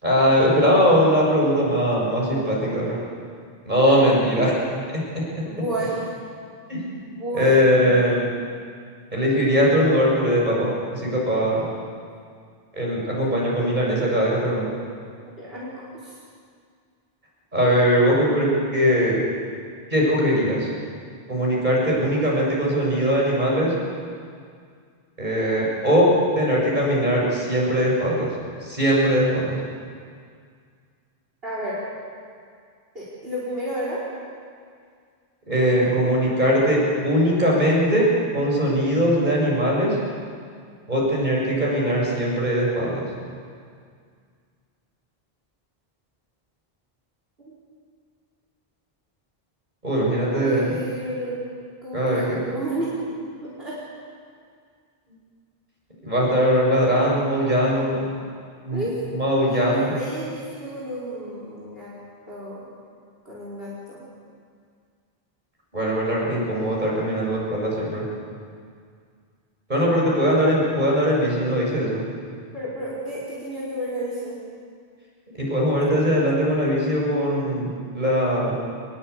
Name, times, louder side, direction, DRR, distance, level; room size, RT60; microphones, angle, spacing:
voice 1, 0.0-3.0 3.7-4.5 5.1-5.4 6.7-6.8 7.3-8.2 9.1-11.6 12.7-14.7 17.5-19.2 19.9-20.7 21.3-23.7 25.2-26.1 26.4-28.3 28.6-29.6 35.5-40.0 40.9-43.0 49.8-50.8 51.9-52.4 56.0-58.0 58.6-59.9 65.7-68.0 69.7-72.0 75.4-77.7 78.0-78.5, equal, 45° right, -4 dB, 7.4 m, -20 dB
voice 2, 5.5-6.1 7.0-8.1 15.4-16.1 31.4-31.8 33.0-34.0 49.9-51.4 51.8-53.0 53.4-53.8 58.7-58.9 59.4-61.9 62.3-62.7 63.3-64.0 72.5-74.4, right 1 dB, 70° right, -7 dB, 5.4 m, -31 dB
24.5 x 22.0 x 8.5 m, 2.1 s
omnidirectional pair, 1.0 m